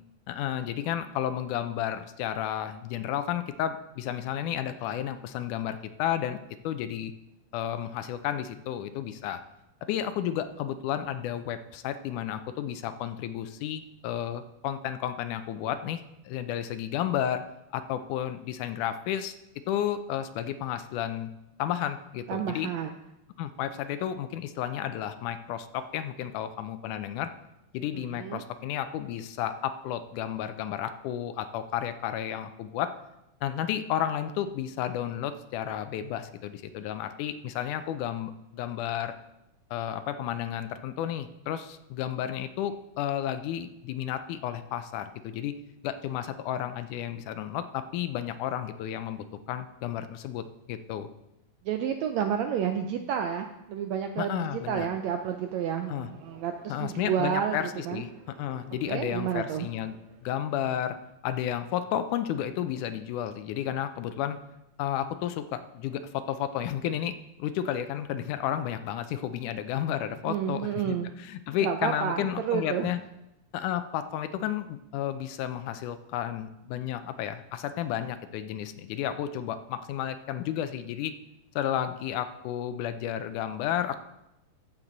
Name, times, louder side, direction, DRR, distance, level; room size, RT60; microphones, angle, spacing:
voice 1, 0.3-6.4 6.6-7.1 7.5-9.4 9.9-17.4 17.7-19.3 19.7-21.3 21.6-22.7 23.4-27.3 27.7-32.9 33.4-39.1 39.7-45.6 45.8-51.1 54.2-54.9 55.9-56.1 56.7-58.1 58.4-60.0 60.2-61.0 61.2-64.4 64.8-73.0 73.5-81.1 81.6-84.0, left 10 dB, 80° left, 10 dB, 2.0 m, -32 dB
voice 2, 22.3-23.0 28.1-28.4 51.6-58.0 58.9-59.7 70.2-71.1 71.6-72.9, right 8 dB, 80° right, 6 dB, 1.6 m, -30 dB
sound 1, 54.3-60.7, right 5 dB, 60° right, 2.5 m, -54 dB
14.5 x 7.4 x 3.9 m, 0.89 s
omnidirectional pair, 3.8 m